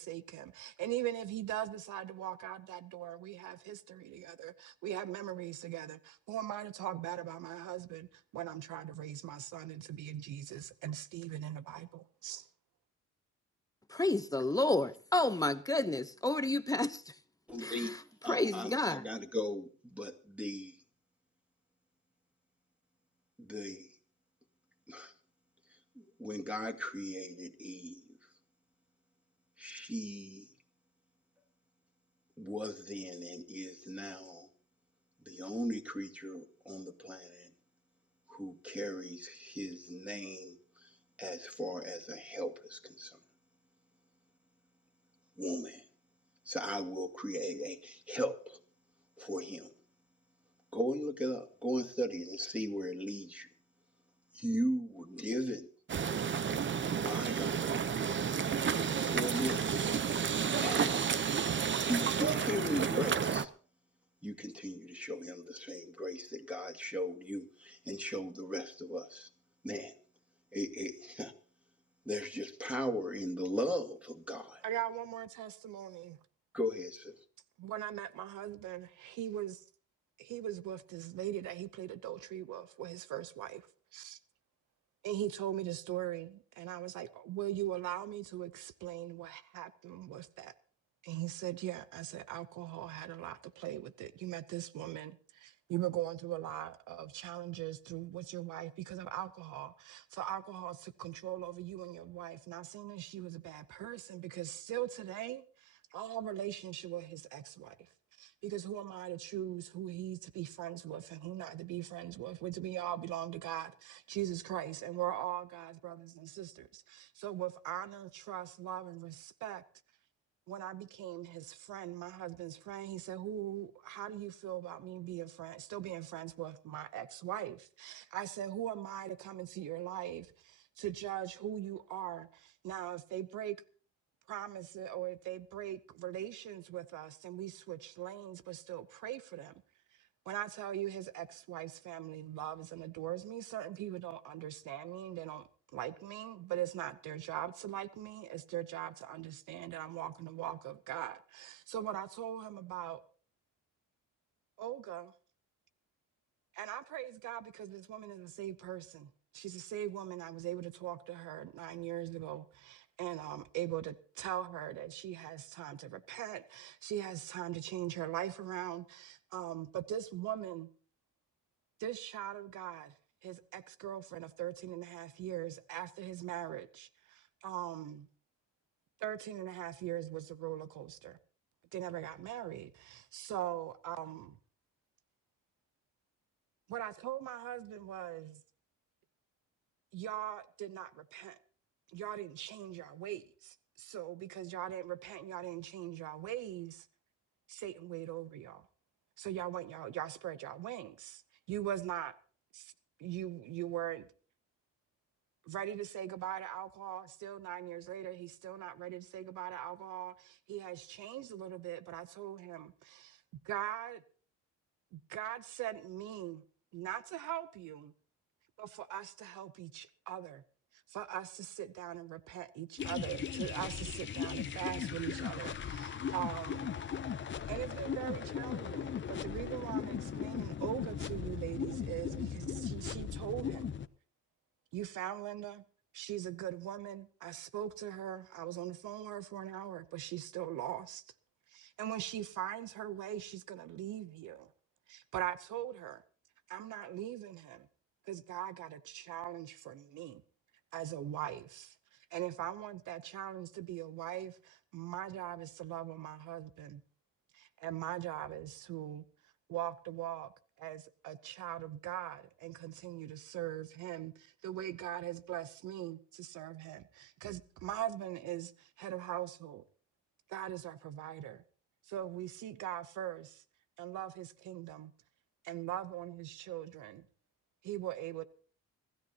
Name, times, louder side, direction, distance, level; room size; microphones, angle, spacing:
voice 1, 0.0-12.5 74.6-76.2 77.6-79.6 80.2-84.2 85.0-90.5 91.0-107.9 108.2-119.6 120.5-133.6 134.3-139.5 140.3-153.0 154.6-155.1 156.5-170.7 171.8-172.9 173.2-178.1 179.0-181.2 181.7-184.4 186.7-188.4 189.9-191.4 191.9-196.9 197.5-198.7 199.2-201.2 201.5-202.2 202.5-202.7 203.0-204.1 205.5-214.0 214.9-216.4 216.7-217.9 218.6-220.4 220.9-226.7 227.5-233.7 234.7-235.6 235.9-241.1 241.5-244.5 244.9-246.0 246.5-247.7 248.0-250.2 250.7-256.8 257.3-259.0 259.5-260.3 260.6-269.6 270.3-271.4 271.8-273.4 273.8-274.9 275.4-277.1 277.6-278.2, right 13 dB, 80° right, 0.8 m, -41 dB
voice 2, 13.9-17.1 17.6-17.7 18.3-19.0, left 2 dB, 10° left, 0.9 m, -31 dB
voice 3, 17.5-20.8 23.4-24.0 24.9-25.1 26.0-28.2 29.6-30.5 32.4-34.5 35.3-37.5 38.3-43.2 45.4-45.9 46.4-48.6 49.2-49.7 50.7-53.5 54.3-55.7 56.8-57.6 58.9-59.7 60.4-61.1 61.8-63.5 64.2-69.3 69.6-69.9 70.5-71.3 72.1-74.6 76.5-77.1, equal, 5° right, 2.3 m, -38 dB
sound 1, 55.9-63.5, right 7 dB, 40° right, 0.9 m, -31 dB
sound 2, 222.8-233.9, left 8 dB, 40° left, 0.8 m, -38 dB
26.5 x 13.5 x 2.9 m
cardioid pair, 90°, 30 cm